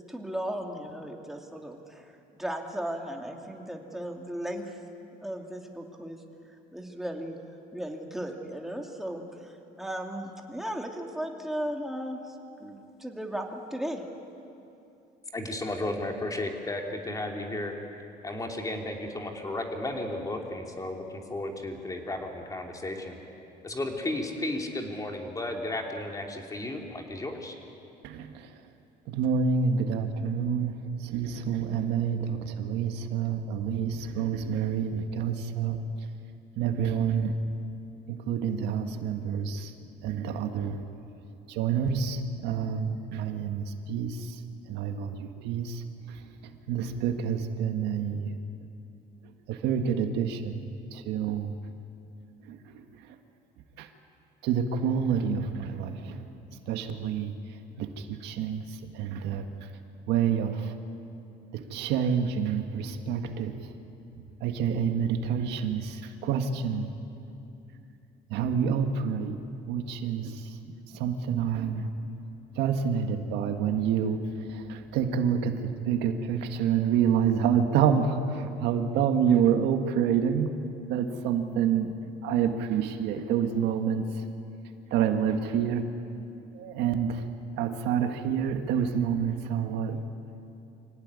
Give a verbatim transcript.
too long, you know, it just sort of drags on, and I think that uh, the length of this book was, was really, really good, you know, so, um, yeah, looking forward to, uh, to the wrap-up today. Thank you so much, Rosemary, appreciate that, good to have you here, and once again, thank you so much for recommending the book, and so looking forward to today's wrap-up and conversation. Let's go to Peace. Peace, good morning, Bud, good afternoon actually for you, Mike is yours. Good morning and good afternoon, Cecil, Emma, Doctor Lisa, Elise, Rosemary, Mikasa, and everyone, including the house members and the other joiners. Uh, my name is Peace, and I value peace. And this book has been a, a very good addition to, to the quality of my life, especially the teachings and the way of the change in perspective, aka meditations, question how we operate, which is something I'm fascinated by when you take a look at the bigger picture and realize how dumb, how dumb you are operating. That's something I appreciate, those moments that I lived here. And outside of here, those moments are what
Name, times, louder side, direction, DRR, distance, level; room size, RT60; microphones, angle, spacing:
voice 1, 0.0-4.8 5.2-6.2 6.7-7.4 7.7-14.0, equal, ahead, 2 dB, 2.6 m, -36 dB
voice 2, 15.3-23.2 23.6-27.5, left 1 dB, 20° left, 2 dB, 3.1 m, -34 dB
voice 3, 28.0-28.6 29.1-36.1 36.6-37.4 38.1-39.7 40.0-40.8 41.5-44.4 44.7-48.3 49.5-50.6 50.9-51.6 52.5-53.2 53.8-53.9 54.4-56.3 56.7-57.3 57.8-59.7 60.1-60.8 61.5-63.6 64.4-66.9 68.3-69.4 69.7-70.6 70.9-71.9 72.6-80.6 80.9-82.0 82.2-84.3 84.9-85.9 86.5-87.2 87.5-90.0, right 7 dB, 90° right, 6 dB, 1.6 m, -28 dB
25.0 x 17.0 x 9.8 m, 2.7 s
cardioid pair, 110°, 17 cm